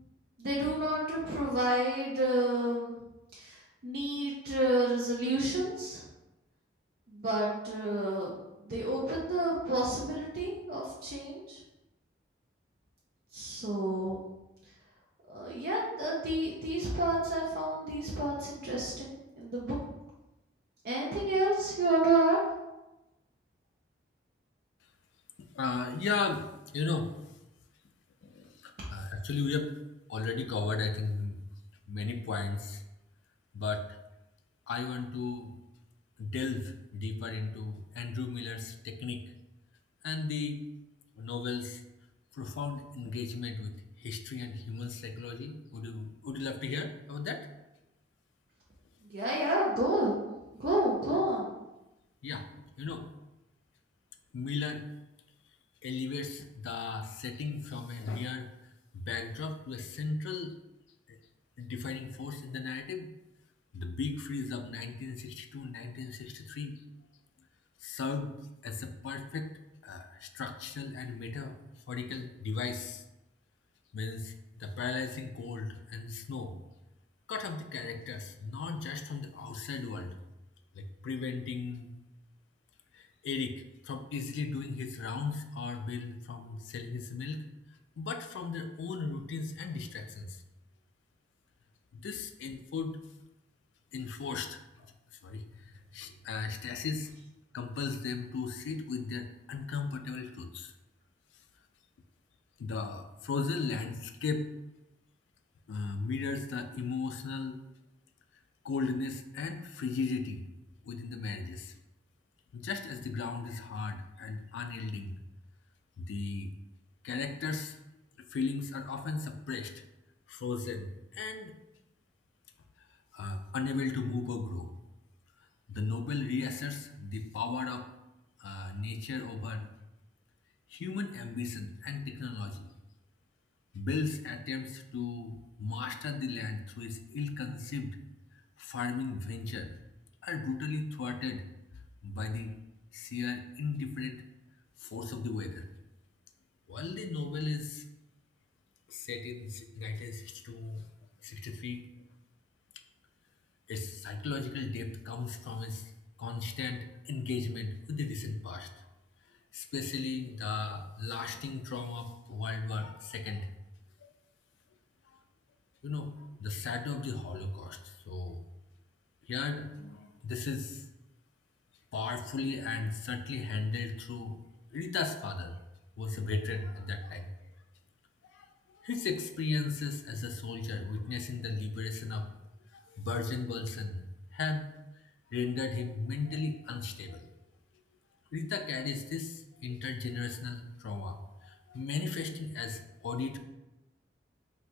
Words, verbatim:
They do not provide uh, neat uh, resolutions, but uh, they open the possibility of change. So, uh, yeah, the, the these parts I found these parts interesting in the book. Anything else you want to add? Uh, yeah, you know, actually, we have already covered, I think, many points, but I want to delve deeper into Andrew Miller's technique and the novel's profound engagement with history and human psychology. Would you would you love to hear about that? Yeah, yeah, go, go, go on. Yeah, you know, Miller elevates the setting from a mere backdrop to a central defining force in the narrative. The Big Freeze of nineteen sixty-two nineteen sixty-three served as a perfect uh, structural and metaphorical device. Means the paralyzing cold and snow cut off the characters not just from the outside world, like preventing Eric from easily doing his rounds or Bill from selling his milk, but from their own routines and distractions. This enforced, enforced sorry, uh, stasis compels them to sit with their uncomfortable truths. The frozen landscape uh, mirrors the emotional coldness and frigidity within the marriages. Just as the ground is hard and unyielding, the characters' feelings are often suppressed, frozen, and uh, unable to move or grow. The novel reasserts the power of uh, nature over human ambition and technology. Bill's attempts to master the land through his ill conceived farming venture are brutally thwarted by the sheer indifferent force of the weather. While the novel is set in nineteen sixty-two sixty-three, its psychological depth comes from its constant engagement with the recent past, especially the lasting trauma of World War two. You know, the shadow of the Holocaust. So, here, this is powerfully and subtly handled through Rita's father, who was a veteran at that time. His experiences as a soldier witnessing the liberation of Bergen-Belsen have rendered him mentally unstable. Rita carries this intergenerational trauma, manifesting as audit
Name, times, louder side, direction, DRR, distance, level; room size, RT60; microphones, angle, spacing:
voice 1, 0.4-3.0 3.3-6.0 7.1-8.3 8.6-11.6 13.3-14.2 15.3-19.8 20.8-22.4 49.1-50.2 50.6-51.6, right 1 dB, 55° right, -4 dB, 0.5 m, -30 dB
voice 2, 25.4-27.3 28.2-29.8 30.1-31.4 31.9-32.8 33.5-34.0 34.7-35.5 36.2-39.2 40.0-40.6 41.2-41.8 42.3-47.5 52.2-52.5 52.8-53.1 54.3-54.8 55.8-58.5 58.9-60.6 61.1-61.2 61.6-63.1 63.7-66.8 67.8-68.4 68.6-69.5 69.8-71.6 71.9-73.0 73.9-76.6 77.3-80.2 80.7-82.0 82.9-87.5 88.0-90.4 91.9-93.0 93.9-94.9 95.2-97.1 97.5-100.7 102.6-104.5 105.7-107.6 108.6-110.4 110.8-111.7 112.5-115.2 116.0-116.5 117.0-117.8 118.3-119.8 120.3-121.5 123.1-124.7 125.7-127.9 128.4-129.7 130.7-132.7 133.7-138.0 138.6-139.8 140.2-141.4 142.0-142.6 142.9-144.2 144.8-145.7 146.7-147.8 148.9-150.8 151.2-151.8 153.7-155.9 156.2-158.9 159.5-163.5 164.0-164.1 165.8-168.4 169.2-170.8 171.9-174.4 174.7-175.6 176.0-177.3 178.3-182.3 182.7-184.0 184.3-184.7 185.3-187.3 188.3-193.4, left 4 dB, 85° left, 7 dB, 0.3 m, -36 dB
4.1 x 2.6 x 2.2 m, 0.96 s
head